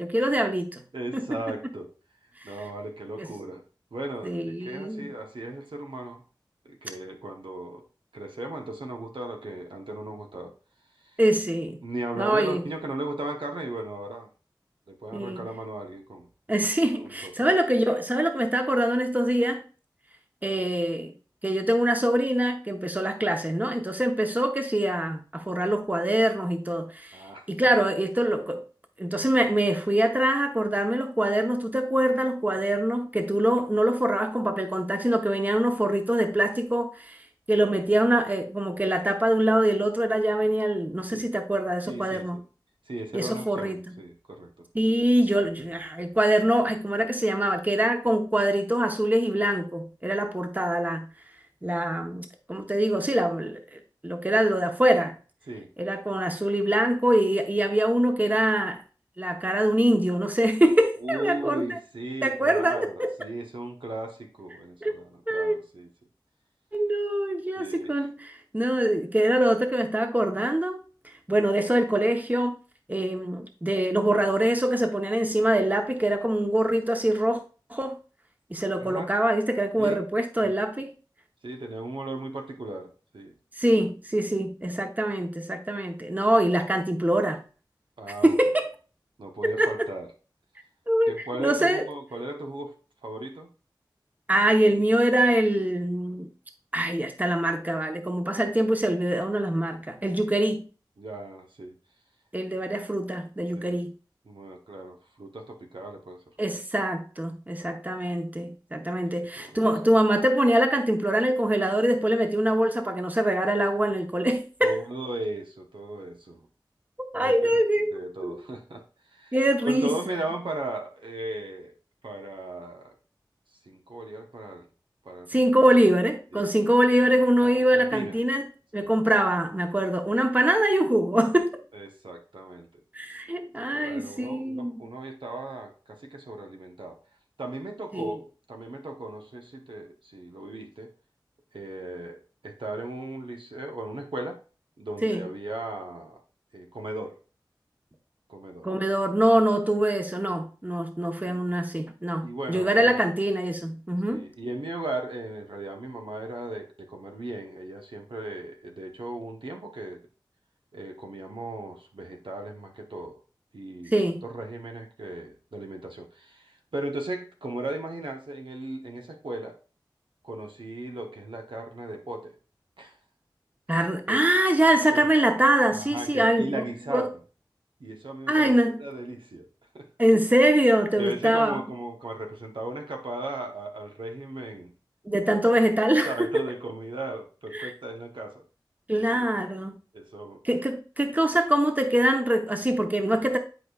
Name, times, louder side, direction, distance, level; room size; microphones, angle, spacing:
voice 1, 0.0-0.8 1.1-1.3 2.4-2.5 3.2-3.3 4.2-5.1 11.2-11.8 12.2-12.6 15.1-15.4 16.5-19.7 20.4-21.1 21.4-28.6 29.0-37.2 37.5-42.4 43.1-43.8 44.7-51.1 51.6-55.1 55.8-58.8 59.2-61.7 62.2-63.1 64.8-65.0 65.3-65.6 66.7-70.8 71.3-72.5 72.9-77.4 77.7-78.0 78.5-80.9 83.6-87.4 88.2-88.7 89.6-89.7 90.9-91.1 91.4-91.8 94.3-96.3 96.7-100.7 102.3-103.9 106.4-114.8 117.0-118.4 119.3-119.9 125.3-128.4 128.7-131.6 132.9-134.8 137.9-138.1 145.0-145.2 148.6-154.2 163.9-164.2 173.7-176.6 176.9-177.1 178.3-178.8 180.0-181.6 185.1-186.1 187.5-187.7 188.9-189.7 190.4-193.4, right 1 dB, 20° right, 0.9 m, -24 dB
voice 2, 0.9-1.9 2.4-3.6 3.9-6.2 6.6-7.9 8.1-10.5 11.0-11.2 11.8-14.3 14.9-16.3 17.0-17.5 27.1-27.5 41.1-41.3 41.8-42.4 42.9-44.7 55.5-55.7 61.0-65.9 67.6-68.1 78.8-79.1 79.8-80.0 80.4-80.5 81.4-83.3 88.0-88.5 89.2-90.1 91.1-92.7 93.0-93.5 101.0-101.7 103.6-103.8 104.2-106.2 109.1-109.7 114.6-116.5 117.1-117.3 117.9-119.4 119.6-121.7 122.0-123.0 123.6-124.7 125.0-125.3 126.3-126.5 127.4-128.2 128.7-128.9 131.7-132.7 133.7-137.0 137.4-140.9 141.5-142.2 142.4-144.4 144.8-146.2 146.5-147.2 148.3-148.7 151.3-151.4 152.2-152.9 154.1-160.0 160.7-163.2 163.5-163.9 164.2-169.6 170.2-172.4 172.8-173.0 173.7-174.2 174.9-175.0 175.7-177.1 177.8-179.5 179.7-179.9 181.0-184.7 186.0-188.4 189.0-189.5 189.9-190.4, right 2 dB, 90° right, 1.1 m, -37 dB
10.5 x 4.9 x 2.4 m
wide cardioid pair, 55°, 8 cm